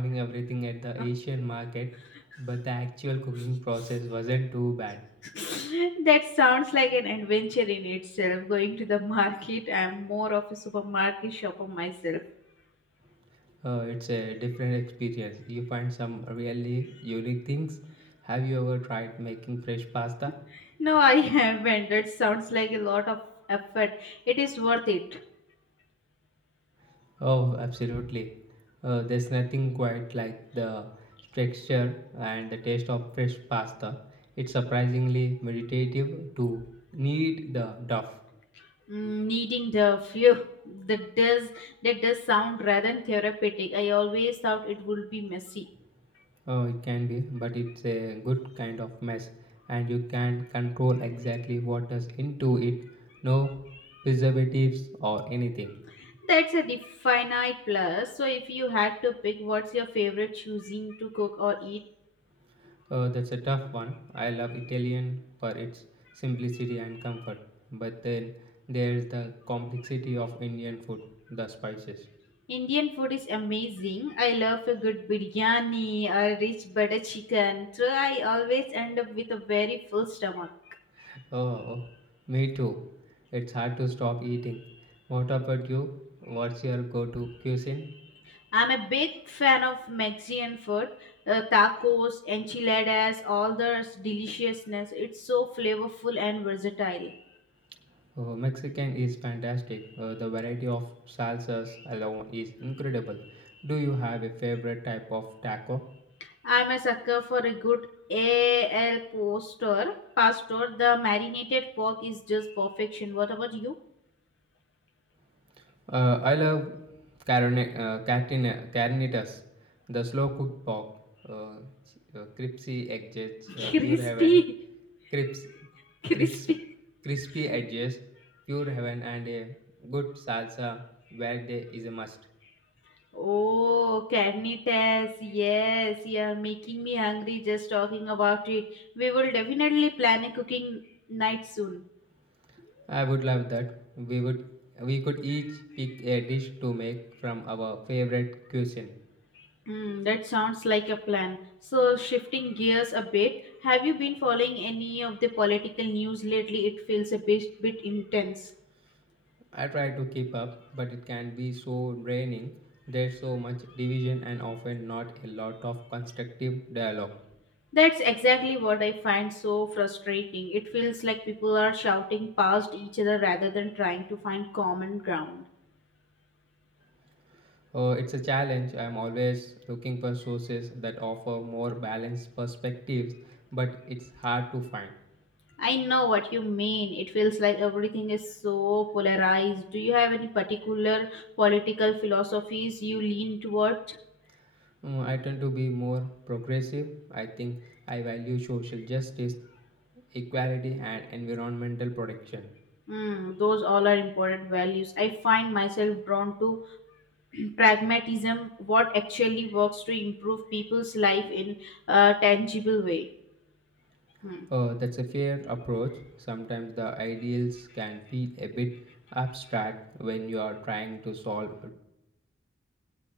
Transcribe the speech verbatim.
buying everything at the Asian market, but the actual cooking process wasn't too bad. That sounds like an adventure in itself. Going to the market, I'm more of a supermarket shopper myself. Uh, it's a different experience. You find some really unique things. Have you ever tried making fresh pasta? No, I haven't. That sounds like a lot of effort. It is worth it. Oh, absolutely. Uh, there's nothing quite like the texture and the taste of fresh pasta. It's surprisingly meditative to knead the dough. Mm, kneading the phew, that does that does sound rather therapeutic. I always thought it would be messy. Oh, it can be, but it's a good kind of mess, and you can control exactly what goes into it. No preservatives or anything. That's a definite plus. So if you had to pick, what's your favorite choosing to cook or eat? Uh, that's a tough one. I love Italian for its simplicity and comfort, but then there's the complexity of Indian food, the spices. Indian food is amazing. I love a good biryani, a rich butter chicken. So I always end up with a very full stomach. Oh, me too. It's hard to stop eating. What about you? What's your go-to cuisine? I'm a big fan of Mexican food, uh, tacos, enchiladas, all the deliciousness. It's so flavorful and versatile. Oh, Mexican is fantastic. Uh, the variety of salsas alone is incredible. Do you have a favorite type of taco? I'm a sucker for a good A L pastor. Pastor, the marinated pork is just perfection. What about you? Uh, I love carone, uh, cartina- carnitas, the slow cooked pork, uh, uh, crispy edges, uh, pure heaven, Crispy, crisp, crisp, crispy. crispy edges, pure heaven, and a good salsa verde is a must. Oh, carnitas. Yes, you're making me hungry just talking about it. We will definitely plan a cooking night soon. I would love that. We would we could each pick a dish to make from our favorite cuisine. Hmm, that sounds like a plan. So, shifting gears a bit, have you been following any of the political news lately? It feels a bit, bit intense. I try to keep up, but it can be so draining. There's so much division and often not a lot of constructive dialogue. That's exactly what I find so frustrating. It feels like people are shouting past each other rather than trying to find common ground. Uh, it's a challenge. I'm always looking for sources that offer more balanced perspectives, but it's hard to find. I know what you mean. It feels like everything is so polarized. Do you have any particular political philosophies you lean toward? Uh, I tend to be more progressive. I think I value social justice, equality, and environmental protection. Mm, those all are important values. I find myself drawn to pragmatism, what actually works to improve people's life in a tangible way. Hmm. Uh, that's a fair approach. Sometimes the ideals can feel a bit abstract when you are trying to solve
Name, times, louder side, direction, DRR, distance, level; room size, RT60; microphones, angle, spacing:
voice 1, 0.0-1.9 2.4-5.0 5.5-5.6 13.6-17.9 18.2-20.4 27.2-28.3 28.8-30.9 31.3-34.0 34.4-38.2 39.0-39.1 46.5-49.3 49.7-52.7 53.2-53.6 54.0-55.7 62.6-65.8 66.2-67.4 67.7-68.3 68.7-71.0 71.3-72.0 81.0-81.8 82.3-82.8 83.3-84.6 85.1-85.9 86.2-87.9 98.1-105.8 115.9-116.8 117.3-119.4 119.9-120.9 121.2-121.7 122.1-124.3 125.1-125.5 126.1-126.5 127.0-128.0 128.5-129.5 129.8-130.8 131.1-132.2 142.9-143.7 144.0-144.4 144.7-147.0 147.2-148.9 159.5-162.5 162.9-167.1 177.7-184.9 194.8-197.5 197.9-199.3 200.1-202.5 214.5-216.0 216.3-218.7 219.1-221.7, right 1 dB, 30° right, 4 dB, 1.4 m, -31 dB
voice 2, 5.3-12.2 20.8-23.2 23.5-25.2 38.9-45.7 54.0-54.1 56.3-61.8 72.5-80.8 88.3-97.2 106.2-113.7 123.6-124.4 126.0-126.3 133.1-140.8 141.1-141.8 149.4-151.4 151.7-153.3 153.6-158.5 167.7-175.4 185.6-194.0 202.9-206.6 207.3-213.1 214.2-214.5, left 4 dB, 70° left, 4 dB, 0.7 m, -26 dB
19.0 x 8.9 x 2.8 m, 0.86 s
head